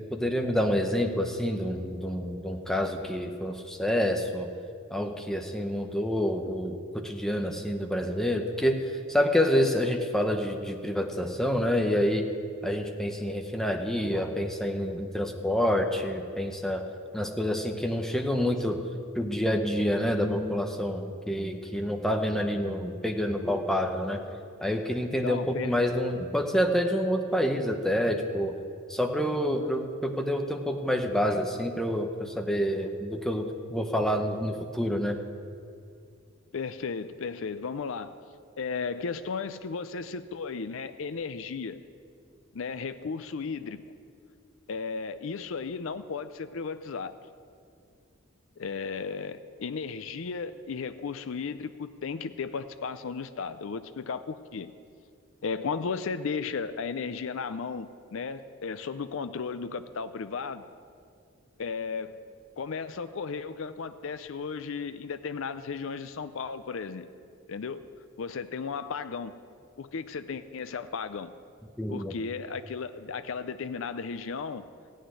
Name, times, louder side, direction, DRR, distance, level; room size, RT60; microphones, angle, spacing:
voice 1, 0.1-4.5 4.9-12.2 12.6-16.8 17.1-18.8 19.1-24.2 24.6-28.5 28.9-35.2 71.8-72.2, equal, ahead, 4 dB, 0.8 m, -28 dB
voice 2, 25.2-25.7 36.5-38.2 38.6-41.8 42.5-43.8 44.7-47.1 48.6-54.7 55.4-60.6 61.6-62.2 62.6-67.1 67.5-67.8 68.2-69.3 69.8-71.3 71.9-74.6, left 5 dB, 65° left, 11 dB, 0.5 m, -35 dB
14.5 x 6.4 x 9.5 m, 2.3 s
head